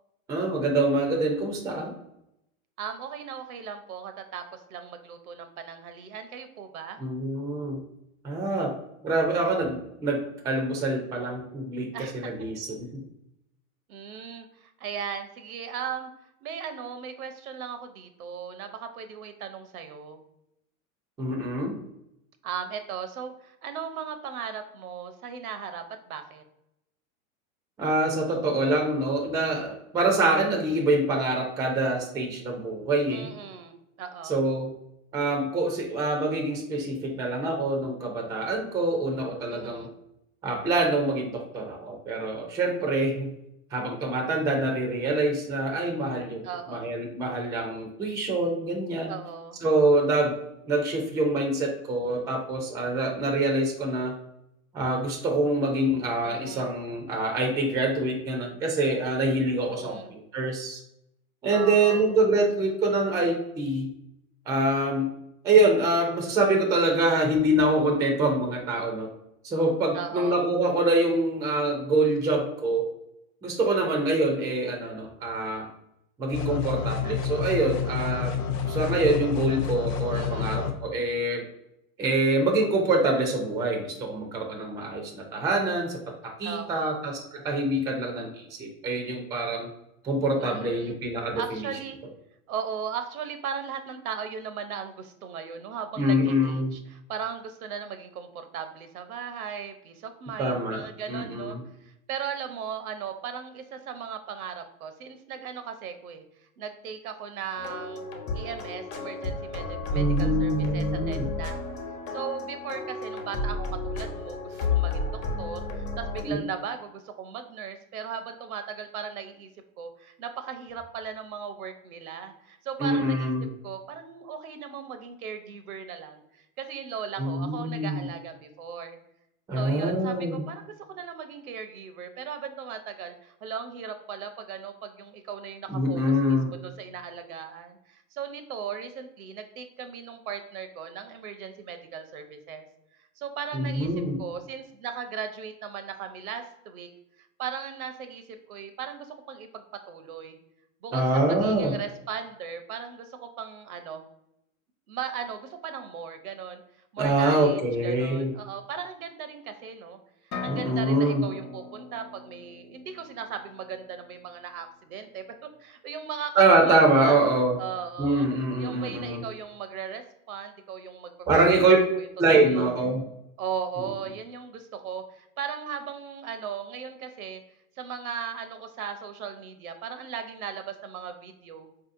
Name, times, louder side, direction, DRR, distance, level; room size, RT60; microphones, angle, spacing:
voice 1, 0.3-1.9 7.0-7.8 8.2-8.7 9.0-13.0 21.2-21.8 27.8-33.3 34.3-34.7 35.1-39.9 40.4-43.3 43.7-46.4 46.7-49.1 49.6-50.4 50.7-54.1 54.7-60.8 61.4-63.9 64.5-65.1 65.4-69.1 69.4-72.9 73.4-75.7 76.2-78.3 78.7-81.4 82.0-89.7 90.0-91.7 96.0-96.7 100.4-100.8 101.1-101.6 109.9-111.3 116.3-116.4 122.8-123.5 127.2-128.0 129.5-130.4 135.7-136.5 143.5-144.2 150.9-151.8 157.0-158.3 160.4-161.2 166.4-167.6 168.0-169.2 171.3-171.8 172.2-173.0, right 2 dB, 10° right, 2 dB, 0.3 m, -25 dB
voice 2, 2.8-7.0 11.9-12.3 13.9-16.1 16.4-20.2 22.4-26.4 33.1-34.4 39.5-39.9 46.4-46.9 49.1-49.6 56.2-56.7 59.7-60.1 61.5-62.1 69.9-70.4 80.1-80.7 86.4-87.1 90.4-92.0 92.5-106.2 106.6-108.1 108.3-111.6 112.1-119.5 119.8-123.3 123.6-129.0 129.5-136.0 136.3-142.7 143.2-143.9 144.2-146.9 147.4-150.4 150.8-154.0 154.9-160.0 160.4-167.2 167.6-168.3 168.6-171.5 172.0-172.7 173.4-177.4 177.8-181.7, right 7 dB, 80° right, 8 dB, 0.7 m, -37 dB
sound 1, 76.3-80.7, left 7 dB, 40° left, 0.6 m, -29 dB
sound 2, 107.6-116.2, left 3 dB, 60° left, 1.0 m, -31 dB
sound 3, 160.3-164.1, left 5 dB, 90° left, 0.9 m, -40 dB
4.4 x 2.7 x 2.5 m, 0.81 s
hypercardioid pair, 110°, 42 cm